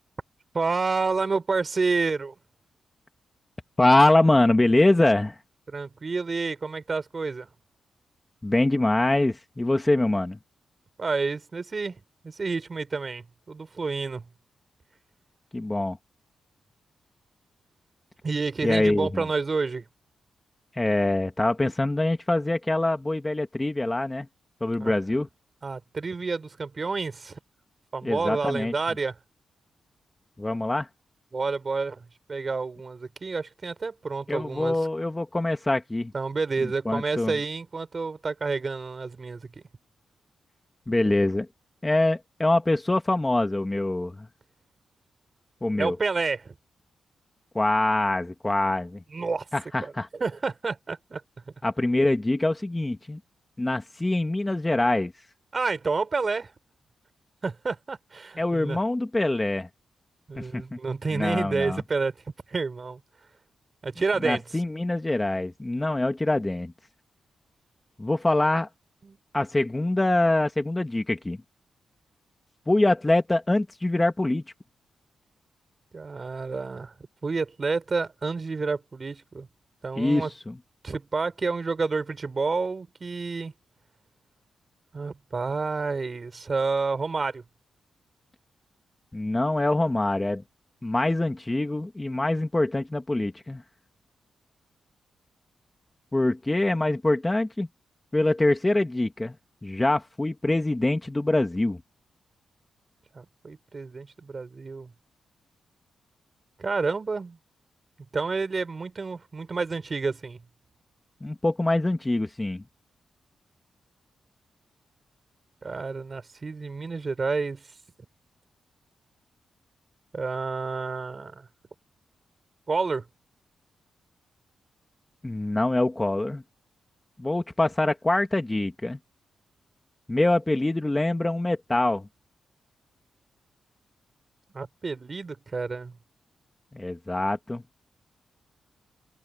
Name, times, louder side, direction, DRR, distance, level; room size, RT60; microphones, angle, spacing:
voice 1, 0.5-2.3 5.7-7.5 11.0-12.0 12.2-14.3 18.2-19.9 24.8-24.9 25.6-27.4 27.9-29.2 31.3-34.8 36.1-39.5 45.8-46.5 49.1-49.5 49.8-51.2 55.5-56.5 57.4-58.8 60.3-62.2 62.5-63.0 63.8-64.4 69.0-69.2 75.9-76.9 77.2-79.5 79.8-80.3 80.8-83.5 84.9-87.4 103.1-104.9 106.6-107.4 108.1-110.4 115.6-117.7 120.1-121.5 122.7-123.1 134.5-136.0, right 4 dB, 35° right, 3.7 m, -29 dB
voice 2, 3.8-5.4 8.4-10.4 15.5-16.0 18.6-19.2 20.7-24.3 24.6-25.3 28.0-28.7 30.4-30.9 34.3-36.1 36.6-37.4 40.9-41.5 41.8-44.3 45.6-46.0 47.5-49.0 49.5-50.1 51.6-53.2 53.6-55.1 58.4-59.7 60.4-60.6 61.1-61.8 64.2-66.7 68.0-68.7 69.3-71.4 72.7-74.4 80.0-80.5 89.1-90.4 90.8-93.6 96.1-97.7 98.1-99.4 99.6-101.8 111.2-112.6 125.2-126.4 127.2-129.0 130.1-132.1 136.7-137.6, left 2 dB, 15° left, 2.0 m, -24 dB
open air
cardioid pair, 100°, 0 cm